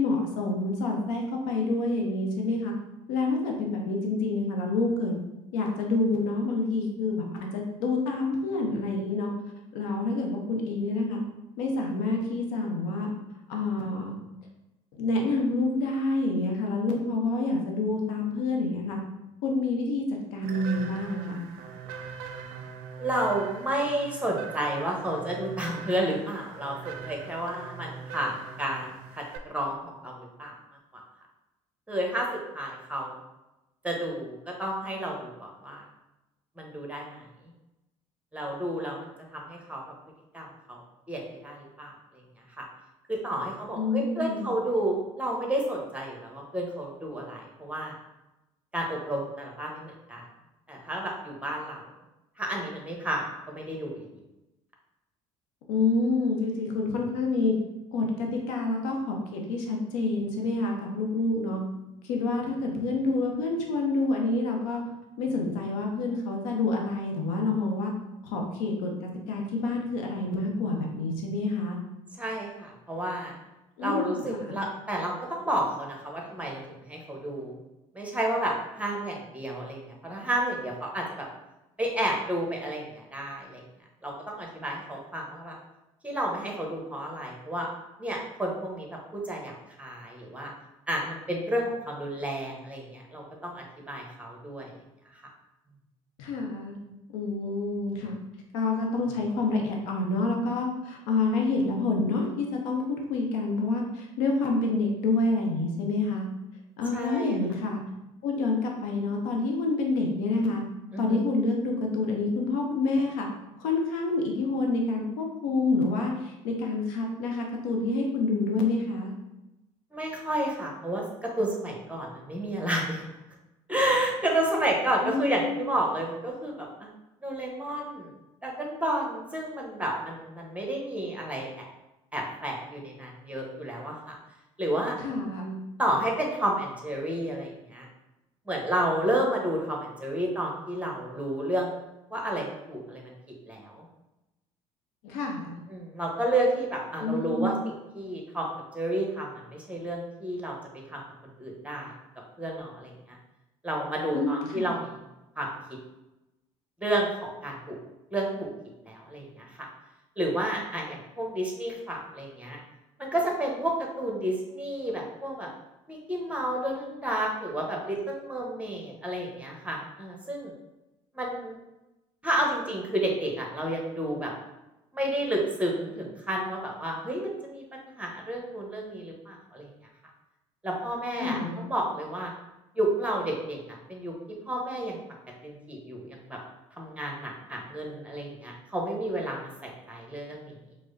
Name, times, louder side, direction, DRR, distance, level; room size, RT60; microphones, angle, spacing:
voice 1, 0.0-2.7 3.1-5.1 5.5-9.3 9.7-11.2 11.6-13.1 13.5-14.1 15.0-19.0 19.4-20.0 20.3-21.4 43.7-44.5 55.7-57.5 57.9-61.6 62.0-64.8 65.2-67.9 68.2-71.8 73.8-74.6 96.2-96.8 97.1-98.1 98.5-102.8 103.1-106.3 106.8-107.8 108.2-110.6 111.0-113.3 113.6-119.1 125.0-125.6 135.0-135.6 145.0-145.6 147.0-147.6 154.1-154.7 181.2-181.6, left 3 dB, 75° left, 1 dB, 0.7 m, -28 dB
sound 1, 20.4-29.4, right 6 dB, 65° right, 0.4 m, -42 dB
voice 2, 23.0-28.9 29.2-30.5 30.9-31.0 31.9-33.2 33.8-35.9 36.6-37.2 38.3-39.8 40.3-40.8 41.1-41.9 42.6-42.7 43.1-47.9 48.7-50.3 50.7-51.9 52.4-54.1 72.2-73.3 73.8-77.6 77.9-81.3 81.8-83.6 84.0-85.6 86.0-87.7 88.0-89.5 89.8-90.5 90.9-94.8 95.1-95.2 106.9-107.4 110.9-111.2 119.9-123.1 123.7-126.9 127.2-128.1 128.4-131.7 132.1-134.2 134.6-135.0 135.8-137.9 138.5-141.8 142.1-143.1 143.5-143.9 145.7-150.6 150.9-151.0 151.4-151.9 152.4-153.2 153.6-155.0 155.4-155.8 156.8-157.8 158.1-158.5 158.8-159.6 160.2-162.6 163.0-165.5 165.9-170.5 171.1-171.6 172.2-174.3 174.9-179.7 180.6-182.3 182.8-184.1 184.5-185.0 185.4-186.4 186.8-190.7, right 1 dB, 10° right, -1 dB, 0.9 m, -31 dB
4.6 x 2.1 x 2.6 m, 0.97 s
hypercardioid pair, 65°, 17 cm